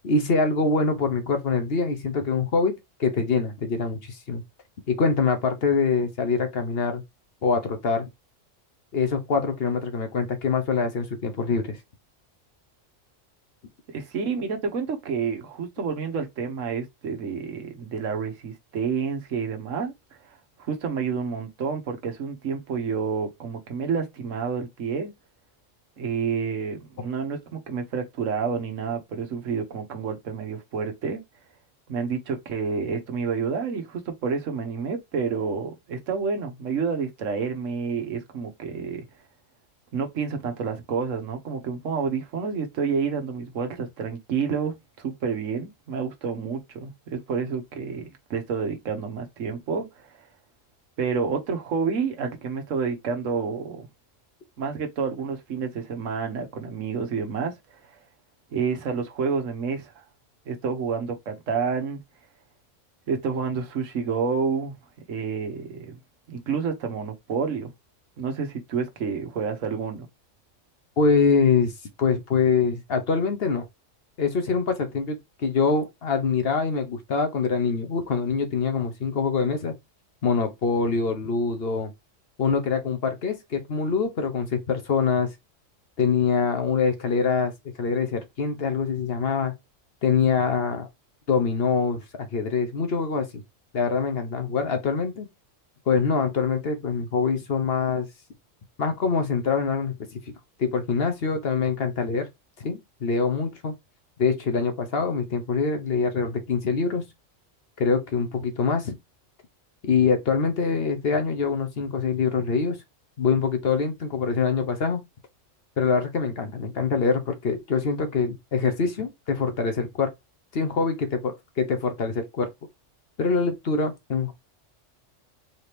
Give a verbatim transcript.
Hice algo bueno por mi cuerpo en el día y siento que es un hobby que te llena, te llena muchísimo. Y cuéntame, aparte de salir a caminar o a trotar, esos cuatro kilómetros que me cuentas, ¿qué más suele hacer en sus tiempos libres? Eh, Sí, mira, te cuento que justo volviendo al tema este de, de la resistencia y demás, justo me ayuda un montón porque hace un tiempo yo como que me he lastimado el pie. eh, no, no es como que me he fracturado ni nada, pero he sufrido como que un golpe medio fuerte. Me han dicho que esto me iba a ayudar y justo por eso me animé, pero está bueno, me ayuda a distraerme, es como que no pienso tanto las cosas, ¿no? Como que me pongo audífonos y estoy ahí dando mis vueltas tranquilo, súper bien, me ha gustado mucho, es por eso que le estoy dedicando más tiempo. Pero otro hobby al que me he estado dedicando más que todo algunos fines de semana con amigos y demás es a los juegos de mesa. He estado jugando Catán, he estado jugando Sushi Go, eh, incluso hasta Monopolio. No sé si tú es que juegas alguno. Pues, pues, pues, actualmente no. Eso sí era un pasatiempo que yo admiraba y me gustaba cuando era niño. Uy, cuando niño tenía como cinco juegos de mesa. Monopolio, Ludo. Uno que era como un parqués, que es como un Ludo, pero con seis personas. Tenía una de escaleras, escalera de serpiente, algo así se llamaba. Tenía dominós, ajedrez, muchos juegos así. La verdad me encantaba jugar. Actualmente, pues no, actualmente pues mis hobbies son más más como centrado en algo en específico. Tipo el gimnasio, también me encanta leer, ¿sí? Leo mucho. De hecho, el año pasado, en mis tiempos libres, leí alrededor de quince libros, creo que un poquito más. Y actualmente este año llevo unos cinco o seis libros leídos. Voy un poquito lento en comparación al año pasado, pero la verdad es que me encanta, me encanta leer porque yo siento que el ejercicio te fortalece el cuerpo. Sí, un hobby que te, for- que te fortalece el cuerpo. Pero la lectura es un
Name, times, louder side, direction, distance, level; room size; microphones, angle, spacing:
voice 1, 0.0-2.7 3.0-4.4 4.9-7.0 7.4-8.1 8.9-11.8 71.0-71.7 72.0-73.7 74.2-79.7 80.2-81.9 82.4-85.3 86.0-87.5 87.8-89.5 90.0-90.9 91.3-93.3 93.7-95.3 95.9-98.1 98.8-100.2 100.6-102.3 102.6-103.7 104.2-107.0 107.8-108.9 109.8-112.8 113.2-115.0 115.8-120.1 120.5-122.5 123.2-124.3, left 5 dB, 55° left, 1.1 m, -24 dB
voice 2, 13.9-19.9 20.6-25.1 26.0-31.2 31.9-39.0 39.9-50.1 51.0-53.9 54.6-57.5 58.5-59.9 60.5-62.0 63.1-64.7 65.1-66.0 66.3-67.7 68.2-70.1, right 5 dB, 90° right, 1.3 m, -29 dB
4.2 x 2.9 x 3.3 m
omnidirectional pair, 1.3 m